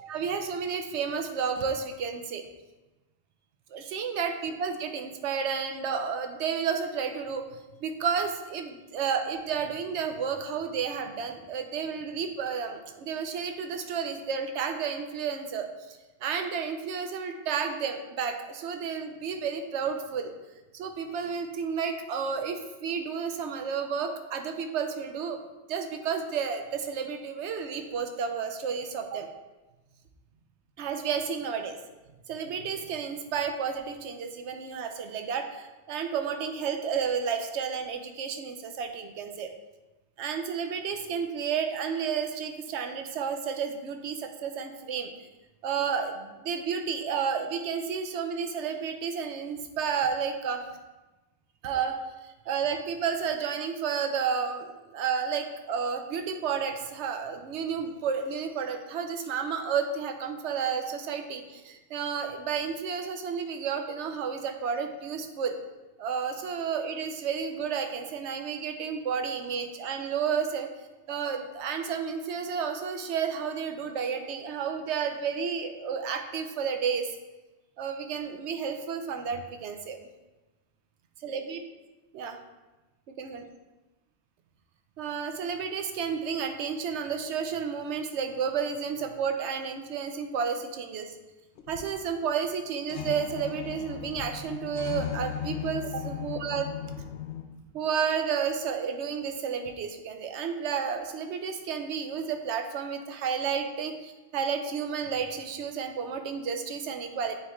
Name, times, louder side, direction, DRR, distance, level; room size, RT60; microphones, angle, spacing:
voice 1, 0.0-2.4 3.7-7.5 7.8-20.3 20.7-25.4 25.7-29.2 30.8-31.8 32.3-39.5 40.2-45.1 45.6-50.6 51.6-52.0 52.2-65.6 66.0-70.7 71.1-77.1 77.8-80.0 81.2-81.6 82.1-82.4 83.2-83.4 85.0-91.1 91.7-97.0 97.7-107.3, right 6 dB, 90° right, 6 dB, 0.9 m, -31 dB
sound 1, 91.6-92.0 92.4-92.5 92.9-97.4, left 9 dB, 80° left, 0.9 m, -37 dB
8.8 x 3.1 x 3.5 m, 1.1 s
omnidirectional pair, 1.1 m